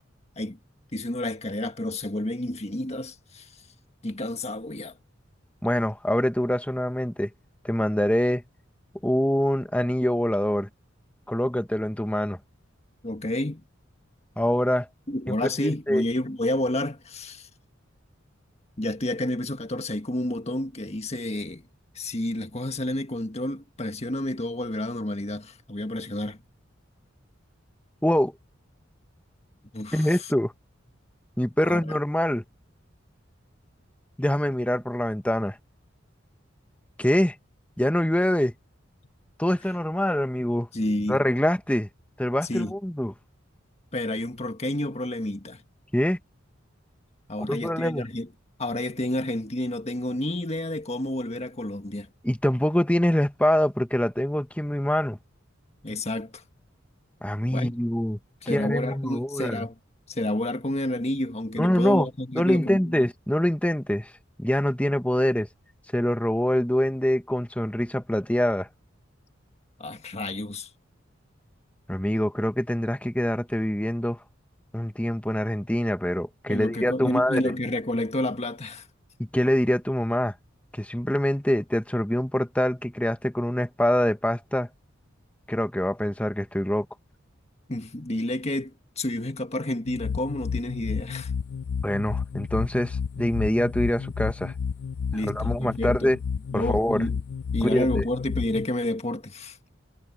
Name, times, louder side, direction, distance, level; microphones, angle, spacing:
voice 1, 0.9-3.5 4.0-5.0 13.0-13.6 15.1-17.5 18.8-21.6 21.9-26.4 29.7-30.2 31.6-32.0 40.7-41.2 42.5-42.7 43.9-45.6 47.3-48.3 48.6-52.1 55.8-56.4 57.5-57.8 58.4-59.7 60.1-63.0 69.8-70.7 76.5-78.9 87.7-91.3 95.1-96.1 96.5-97.2 97.5-99.6, left 1 dB, 35° left, 1.7 m, -30 dB
voice 2, 5.6-7.3 7.6-8.4 9.0-10.7 11.3-12.4 14.4-14.9 15.3-16.0 28.0-28.3 29.9-30.5 31.4-32.4 34.2-35.6 37.0-37.3 37.8-38.5 39.4-40.7 41.1-41.9 42.2-43.1 45.9-46.2 47.4-48.1 52.2-55.2 57.2-58.2 58.5-59.7 61.6-62.1 62.3-64.1 64.4-65.5 65.9-68.7 71.9-74.2 74.7-77.4 79.2-80.3 80.7-84.7 85.5-86.9 91.8-94.5 95.3-96.2 96.5-97.1 97.6-98.0, equal, 5° left, 1.1 m, -24 dB
sound 1, 89.9-98.6, left 6 dB, 80° left, 0.4 m, -31 dB
head